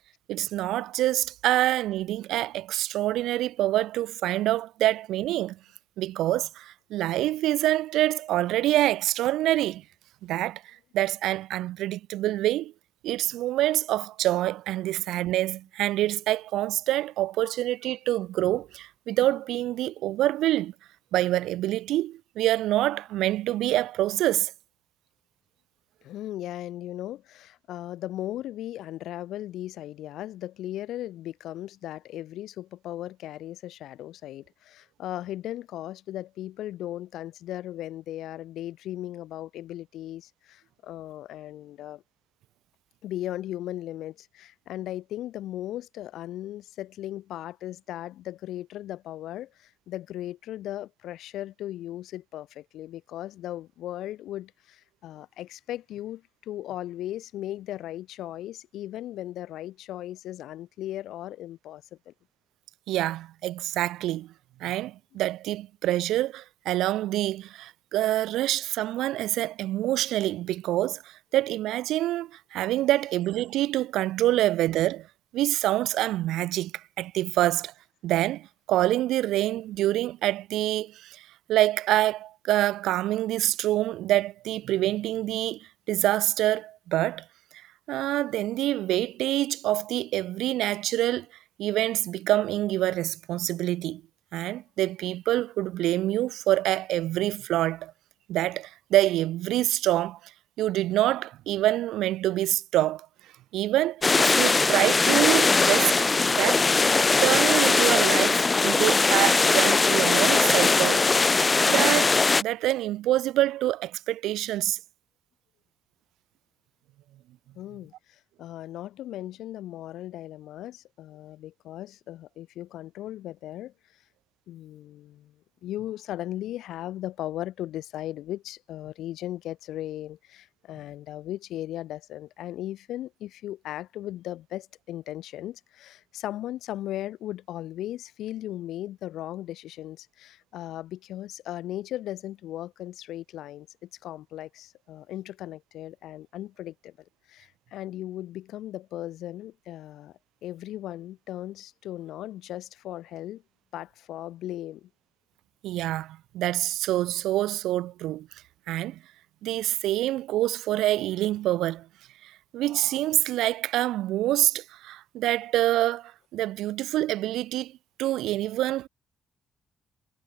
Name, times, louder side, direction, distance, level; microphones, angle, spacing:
voice 1, 0.3-5.6 6.0-9.8 10.2-12.7 13.0-20.7 21.1-24.5 62.9-64.3 64.6-75.1 75.3-77.7 78.0-87.2 87.9-91.3 91.6-94.0 94.3-97.9 98.3-100.2 100.6-103.1 103.5-106.1 106.4-106.9 107.2-111.0 111.6-112.1 112.4-114.8 155.6-158.3 158.7-159.0 159.4-161.8 162.2-167.7 168.0-168.9, right 14 dB, 85° right, 4.4 m, -26 dB
voice 2, 26.0-42.0 43.0-62.1 74.4-74.5 117.6-123.7 124.5-125.4 125.6-146.9 147.3-153.4 153.7-154.9, left 13 dB, 85° left, 4.0 m, -37 dB
sound 1, 104.0-112.4, left 3 dB, 25° left, 1.4 m, -20 dB
cardioid pair, 90°, 0 cm